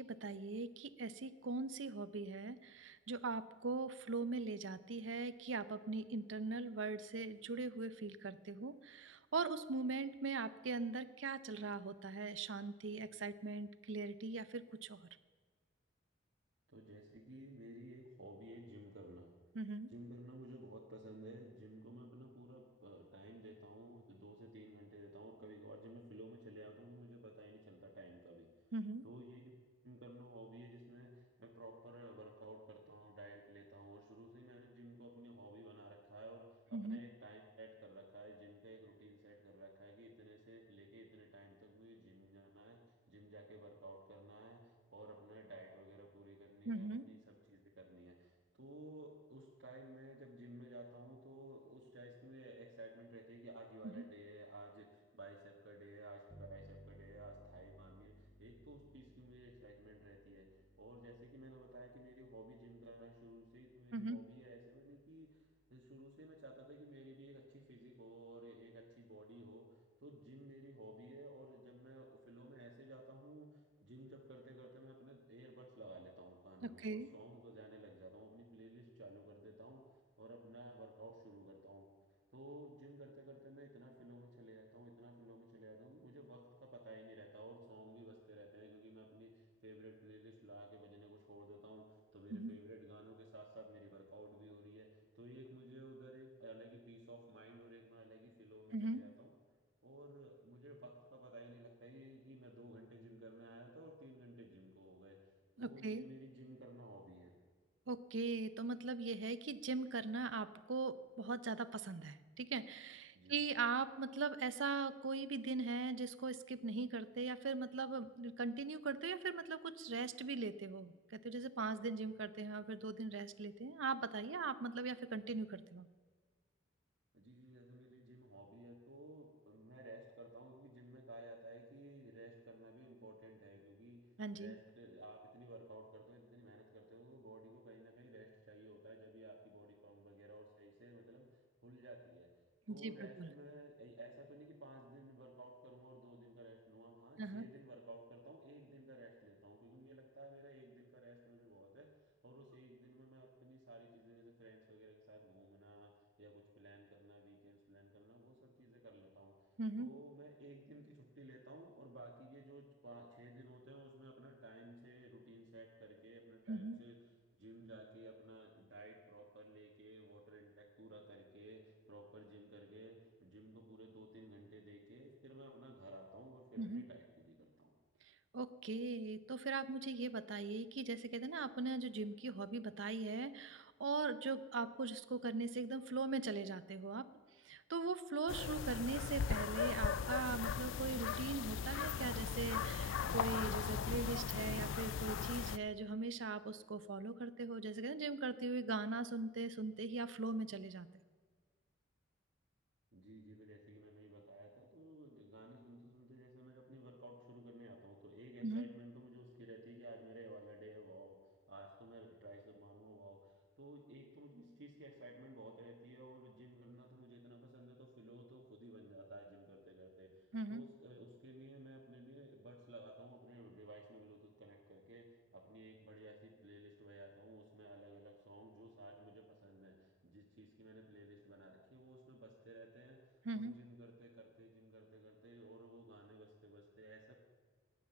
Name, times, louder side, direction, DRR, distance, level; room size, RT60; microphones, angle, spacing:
voice 1, 0.0-15.0 19.5-19.9 28.7-29.0 36.7-37.0 46.7-47.0 53.8-54.0 63.9-64.2 76.6-77.1 92.3-92.5 98.7-99.0 105.6-106.0 107.9-125.9 134.2-134.5 142.7-142.9 143.2-143.3 147.2-147.5 159.6-159.9 166.5-166.8 176.6-176.8 178.3-187.1 187.4-200.9 208.4-208.7 220.3-220.6 233.3-233.5, right 3 dB, 90° right, 15 dB, 0.7 m, -40 dB
voice 2, 16.7-19.3 19.9-28.5 29.0-29.5 29.8-60.5 60.8-81.9 82.3-99.3 99.8-107.3 113.1-113.4 127.1-142.3 142.7-155.9 156.2-159.5 159.8-167.0 167.4-177.8 202.9-211.2 211.5-237.1, right 1 dB, 70° right, -2 dB, 1.6 m, -56 dB
sound 1, 56.3-65.6, equal, 20° left, 1.6 m, -64 dB
sound 2, 188.3-195.6, left 7 dB, 85° left, 0.4 m, -38 dB
16.5 x 10.0 x 7.1 m, 1.5 s
head